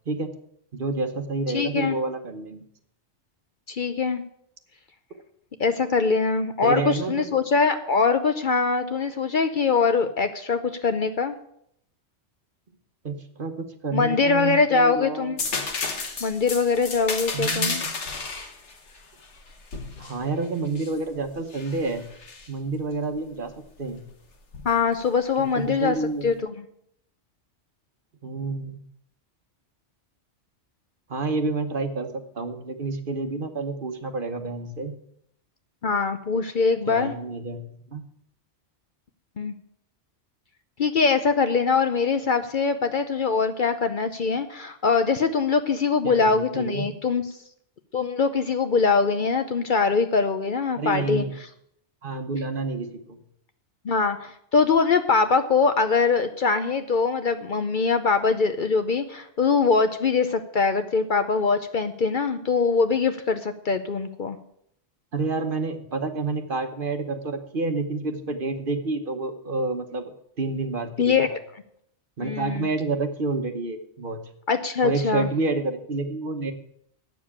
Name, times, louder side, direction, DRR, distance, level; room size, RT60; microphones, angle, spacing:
voice 1, 0.7-2.7 6.6-7.3 13.0-15.4 17.3-17.9 20.0-22.0 22.5-24.0 25.4-26.3 28.2-28.8 31.1-35.0 36.9-38.1 46.0-47.0 50.8-51.4 52.0-53.2 65.1-71.4 72.2-74.2 74.8-76.5, right 3 dB, 50° right, 7 dB, 1.2 m, -29 dB
voice 2, 1.5-2.0 3.7-4.2 5.6-11.4 13.9-15.4 16.2-17.8 24.6-26.0 26.2-26.5 35.8-37.1 39.4-39.5 40.8-47.2 47.9-51.2 53.8-64.4 71.0-71.3 72.2-72.7 74.5-75.3, left 4 dB, 50° left, 9 dB, 0.7 m, -23 dB
sound 1, 15.4-21.0 21.5-22.5 24.5-24.7, left 4 dB, 75° left, 1.6 m, -32 dB
8.9 x 7.0 x 8.6 m, 0.71 s
omnidirectional pair, 1.2 m